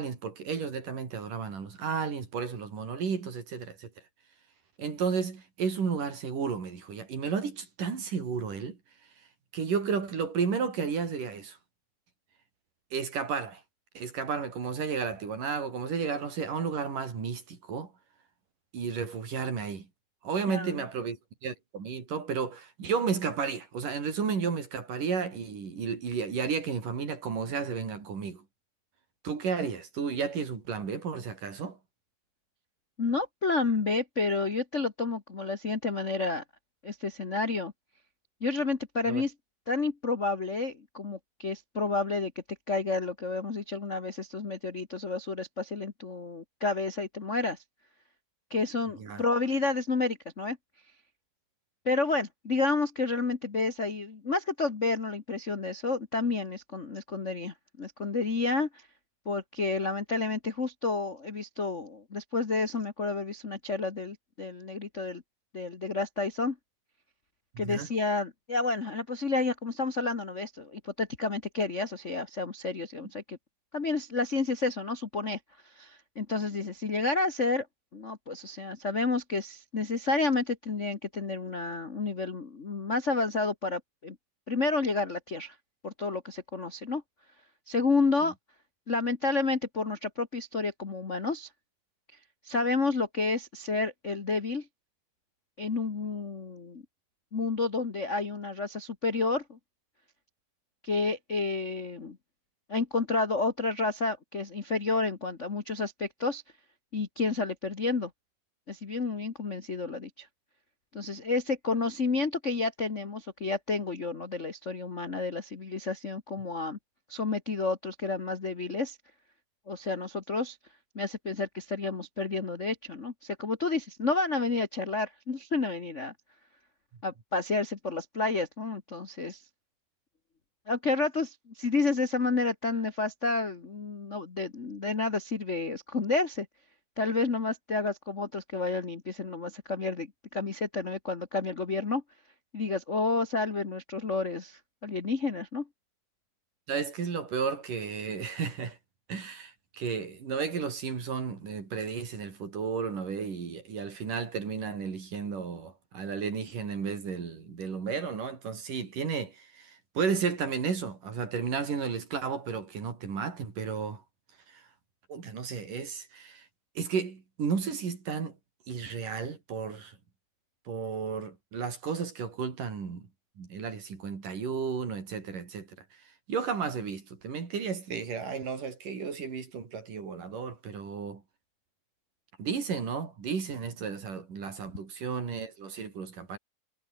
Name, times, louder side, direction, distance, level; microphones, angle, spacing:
voice 1, 0.0-3.9 4.8-8.8 9.5-11.6 12.9-13.6 14.0-17.9 18.7-19.9 20.2-28.4 29.2-31.8 39.1-39.2 49.0-49.2 67.6-67.9 146.7-148.8 149.1-164.0 164.5-164.6 165.1-166.5 166.8-168.4 168.7-170.0 170.7-173.1 173.4-175.7 176.3-181.2 182.4-186.4, right 6 dB, 75° right, 5.7 m, -33 dB
voice 2, 33.0-36.4 36.8-37.7 38.4-39.3 39.7-47.6 48.5-50.6 51.8-58.8 59.2-65.2 65.5-66.5 67.6-73.4 73.7-75.4 75.7-77.7 77.9-84.2 84.5-85.5 85.8-87.0 87.7-88.3 88.9-91.5 92.4-94.7 95.6-96.8 97.3-99.6 100.8-102.2 102.7-106.4 106.9-108.1 108.7-110.3 110.9-116.8 117.1-119.0 119.7-120.6 120.9-126.1 127.0-129.4 130.7-136.5 137.0-142.0 142.5-145.7, left 3 dB, 45° left, 1.0 m, -30 dB
omnidirectional pair, 3.8 m